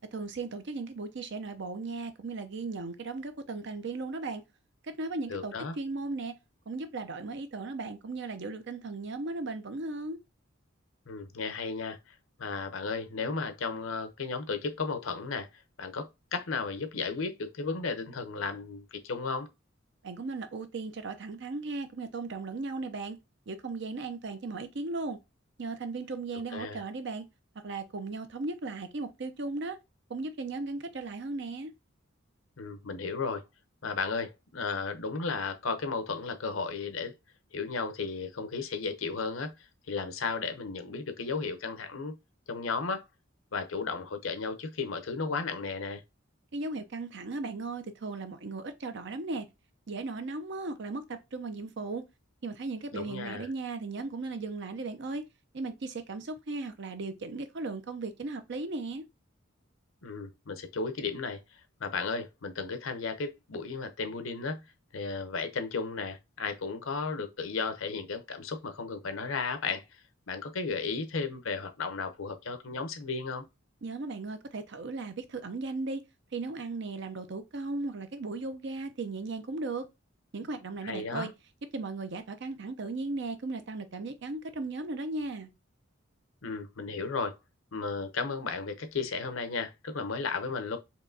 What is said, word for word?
Bạn thường xuyên tổ chức những cái buổi chia sẻ nội bộ nha, cũng như là ghi nhận cái đóng góp của từng thành viên luôn đó bạn. Kết nối với những cái Được tổ chức đó. chuyên môn nè, cũng giúp là đổi mới ý tưởng đó bạn, cũng như là giữ được tinh thần nhóm á, nó bền vững hơn. Ừm, nghe hay nha. Mà bạn ơi, nếu mà trong, ơ, cái nhóm tổ chức có mâu thuẫn nè, bạn có cách nào mà giúp giải quyết được cái vấn đề tinh thần làm việc chung không? Bạn cũng nên là ưu tiên trao đổi thẳng thắn ha, cũng như là tôn trọng lẫn nhau nè bạn, giữ không gian nó an toàn cho mọi ý kiến luôn. Nhờ thành viên trung gian Được để hỗ nè. trợ đi bạn, hoặc là cùng nhau thống nhất lại cái mục tiêu chung đó, cũng giúp cho nhóm gắn kết trở lại hơn nè. Ừm, mình hiểu rồi. Mà bạn ơi, ờ, đúng là coi cái mâu thuẫn là cơ hội để hiểu nhau thì không khí sẽ dễ chịu hơn á. Thì làm sao để mình nhận biết được cái dấu hiệu căng thẳng trong nhóm á, và chủ động hỗ trợ nhau trước khi mọi thứ nó quá nặng nề nè? Cái dấu hiệu căng thẳng á bạn ơi, thì thường là mọi người ít trao đổi lắm nè, dễ nổi nóng á, hoặc là mất tập trung vào nhiệm vụ. Khi mà thấy những cái biểu Đúng hiện này đó nha. nha, thì nhóm cũng nên là dừng lại đi bạn ơi, để mà chia sẻ cảm xúc ha, hoặc là điều chỉnh cái khối lượng công việc cho nó hợp lý nè. Ừm, mình sẽ chú ý cái điểm này. Mà bạn ơi, mình từng cái tham gia cái buổi mà team building á, thì, ờ, vẽ tranh chung nè, ai cũng có được tự do thể hiện cái cảm xúc mà không cần phải nói ra á bạn. Bạn có cái gợi ý thêm về hoạt động nào phù hợp cho nhóm sinh viên không? Nhớ mấy bạn ơi, có thể thử là viết thư ẩn danh đi, thì nấu ăn nè, làm đồ thủ công, hoặc là các buổi yoga, thiền nhẹ nhàng cũng được. Những cái hoạt động này đó Hay bạn ơi, đó. giúp cho mọi người giải tỏa căng thẳng tự nhiên nè, cũng như là tăng được cảm giác gắn kết trong nhóm nữa đó nha. Ừm, mình hiểu rồi. Mà cảm ơn bạn về các chia sẻ hôm nay nha, rất là mới lạ với mình luôn.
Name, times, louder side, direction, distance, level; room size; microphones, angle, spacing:
voice 1, 0.1-4.4 4.8-6.4 6.7-10.2 20.0-23.2 23.5-25.2 25.6-27.3 27.6-29.8 30.1-31.7 46.5-49.5 49.9-52.0 52.4-55.2 55.5-59.0 73.8-76.0 76.3-79.9 80.3-81.3 81.7-85.5, right 3 dB, 60° right, 0.6 m, -36 dB
voice 2, 5.3-5.8 11.1-12.0 12.4-15.5 15.8-19.5 26.5-26.8 32.6-33.4 33.8-37.1 37.5-39.5 39.9-42.2 42.5-43.1 43.5-46.0 52.9-53.5 60.0-64.6 64.9-69.8 70.3-73.4 80.8-81.3 86.4-87.3 87.7-90.8, left 4 dB, 75° left, 0.7 m, -34 dB
4.5 x 3.0 x 2.7 m
head